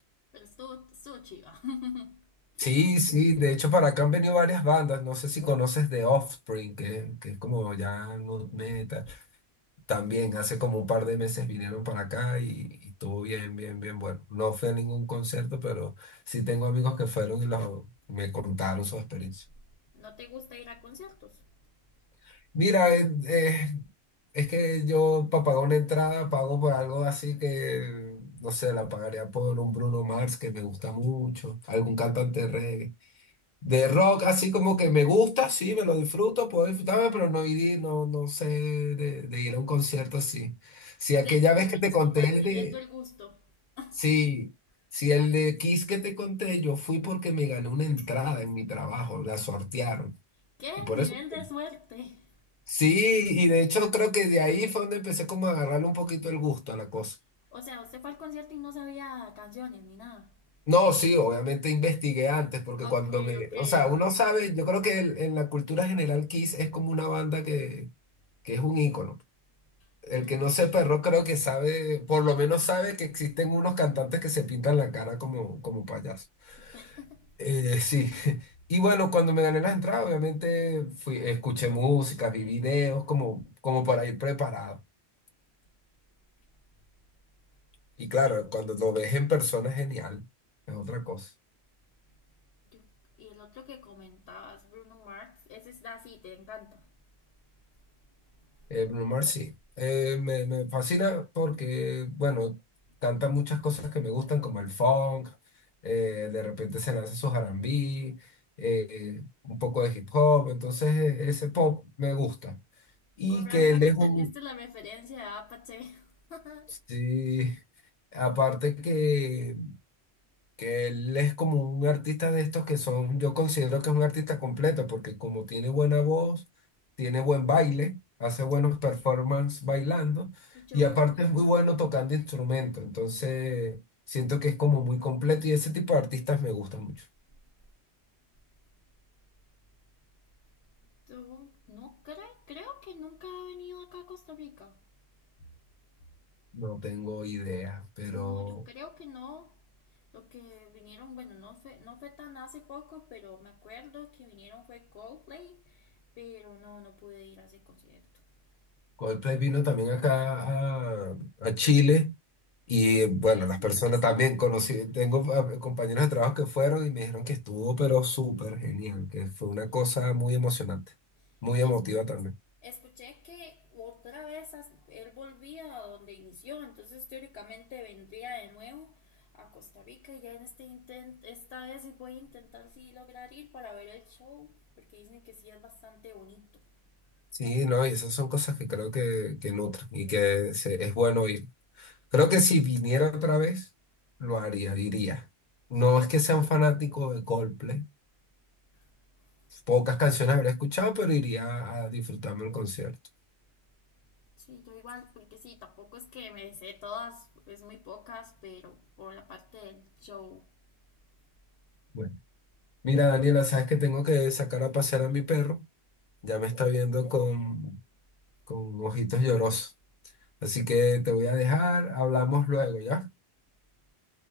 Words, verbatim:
Pero estuvo, estuvo chiva. Sí, sí, de hecho para acá han venido varias bandas, no sé si conoces The Offspring, que, que es como ya nu metal. También hace como un par de meses vinieron para acá y, y estuvo bien, bien, bien bueno. No fui a ningún concierto, pero sí tengo amigos que fueron y los- me contaron su experiencia. ¿No te gusta ir a conciertos? Mira, eh, eh, es que yo para pagar una entrada pago por algo así que, no sé, la pagaría por un Bruno Mars que me gusta mucho, algún cantante de reggae. De rock, así como que me gusta, sí, me lo disfruto, puedo disfrutarme, pero no ir, no, no sé de, de ir a un concierto así. Si aquella vez que te Es como conté adquiriendo de, el gusto. sí, si el de Kiss que te conté, yo fui porque me gané una entrada en mi trabajo, la sortearon. ¿Qué Y por eso, nivel de suerte? sí, y de hecho creo que de ahí fue donde empecé como a agarrarle un poquito el gusto a la cosa. O sea, usted fue al concierto y no sabía canciones ni nada. No, sí, obviamente investigué antes, porque Ok, cuando me, ok. o sea, uno sabe, yo creo que el- en la cultura general Kiss es como una banda que, que es un ícono. El que no sepa de rock creo que sabe, por lo menos sabe que existen unos cantantes que se pintan la cara como, como payasos. Eh, sí, y bueno, cuando me gané las entradas, obviamente fui, escuché música, vi videos, como, como para ir preparado. Y claro, cuando lo ves en persona es genial, es otra cosa. Yo- y el otro que comentabas, Bruno Mars, ese está así, te encanta. Eh, Bruno Mars sí. Eh, me, me fascina porque, bueno, canta muchas cosas que me gustan, como el funk, eh, de repente se lanza sus R and B, eh, un poco de hip hop, entonces eh, ese pop me gusta. Con Y que él razón es un, entendiste la referencia de Apache. sí, aparte que, que él es como un artista de estos que son, yo considero que es un artista completo, porque como tiene buena voz, tiene buen baile, hace buenos performances bailando, y Yo, aparte es muy bueno tocando instrumentos, entonces siento que es como muy completo y ese tipo de artistas me gustan mucho. yo no creo, creo que nunca ha venido acá a Costa Rica. No tengo idea, No, yo pero creo que no. Lo que vinieron, bueno, no fue, no fue tan hace poco, pero me acuerdo que vinieron fue Coldplay, pero no, no pude ir a ese concierto. Coldplay vino también acá a, a Chile. Y bueno, las Eso, personas también conocí, tengo ah, compañeros de trabajo que fueron y me dijeron que estuvo, pero súper genial, que fue una cosa muy emocionante, muy es- emotiva también. escuché que otra vez as- él volvía a donde inició, entonces teóricamente vendría de nuevo a Costa Rica y ya en este intent, esta vez sí voy a intentar sí lograr ir para ver el show, porque dicen que sí es bastante bonito. Sí, no, y esas son cosas que creo que, que nutren y que se- es bueno ir. Creo que si viniera otra vez, lo haría, iría. No es que sea un fanático de Coldplay, pocas canciones habré escuchado, pero iría a disfrutarme el concierto. Sí, yo igual, porque sí, tampoco es que me sé todas, es muy pocas, pero por la parte del show. Bueno, mira, Daniela, sabes que tengo que sacar a pasear a mi perro. Ya me está viendo con, con ojitos llorosos. Así que te voy a dejar, hablamos luego, ¿ya?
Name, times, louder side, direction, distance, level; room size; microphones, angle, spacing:
voice 1, 0.3-2.2 2.6-2.8 19.9-21.4 41.2-43.4 43.8-44.0 48.0-48.1 50.6-52.3 57.5-60.3 62.8-64.2 70.2-70.6 76.6-77.3 92.7-92.9 93.2-96.9 113.3-116.7 130.5-131.0 131.4-131.5 141.1-144.8 148.1-149.5 150.1-158.0 163.2-163.9 169.6-169.8 171.6-171.8 172.6-186.6 204.4-210.5, left 7 dB, 80° left, 0.9 m, -44 dB
voice 2, 2.6-9.2 9.9-17.8 18.1-19.4 22.5-23.8 24.3-32.9 33.6-42.8 44.0-44.5 44.9-50.1 50.9-51.4 52.7-57.2 60.7-67.9 68.4-69.2 70.0-77.0 77.4-84.8 88.0-90.2 90.7-91.3 98.7-102.6 103.0-105.3 105.8-108.2 108.6-112.6 113.2-114.3 116.9-117.6 118.1-119.7 120.6-126.4 127.0-130.3 130.7-133.8 134.1-137.0 146.5-148.6 159.0-162.1 162.7-170.8 171.4-172.3 187.4-191.5 191.8-193.7 194.2-195.2 195.7-197.8 199.7-202.9 211.9-212.2 212.8-215.6 216.2-217.8 218.5-219.7 220.4-223.1, left 3 dB, 50° left, 0.7 m, -27 dB
2.0 x 2.0 x 3.6 m
omnidirectional pair, 1.1 m